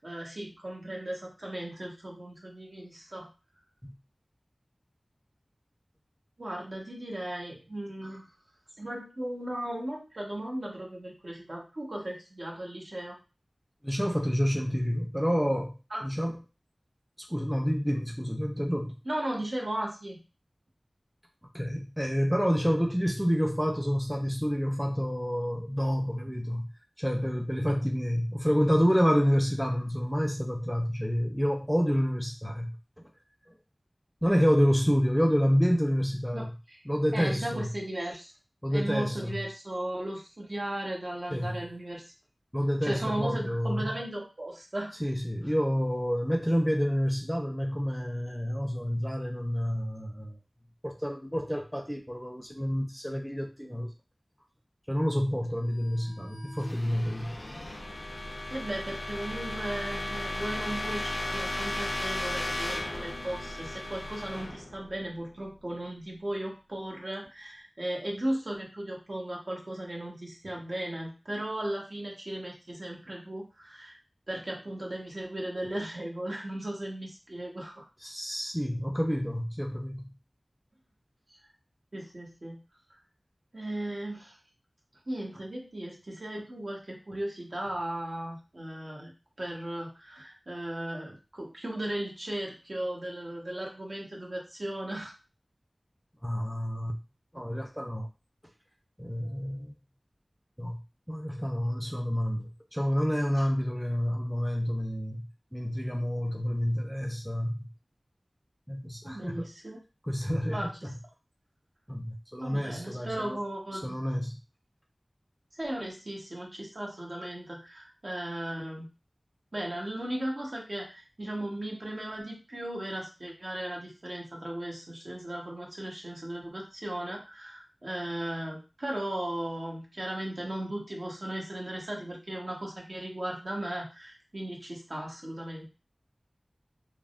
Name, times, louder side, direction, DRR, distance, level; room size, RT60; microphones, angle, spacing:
voice 1, 0.0-3.3 6.4-8.3 8.8-13.2 15.9-16.0 19.0-20.2 36.3-36.9 37.1-38.3 38.7-42.0 42.8-44.9 58.5-74.0 74.3-77.8 81.3-81.4 81.9-82.6 83.5-84.4 85.1-89.1 89.4-95.1 109.0-109.8 110.5-110.7 112.4-114.0 115.6-118.9 119.5-135.7, right 1 dB, 65° right, -1 dB, 0.9 m, -36 dB
voice 2, 13.8-16.4 17.2-19.0 21.5-26.7 27.0-32.7 34.2-36.5 36.9-37.7 38.6-39.4 41.3-41.6 42.5-44.0 45.0-50.4 50.8-53.9 54.9-57.4 78.0-80.1 96.2-97.0 97.3-98.1 99.0-99.8 100.6-100.8 101.1-105.2 105.5-107.6 108.7-109.5 110.0-110.7 111.9-113.4 113.8-114.4, equal, ahead, 2 dB, 0.5 m, -28 dB
sound 1, 55.9-65.7, left 1 dB, 80° left, 0.5 m, -36 dB
3.3 x 2.1 x 2.4 m, 0.30 s
wide cardioid pair, 45°, 0 cm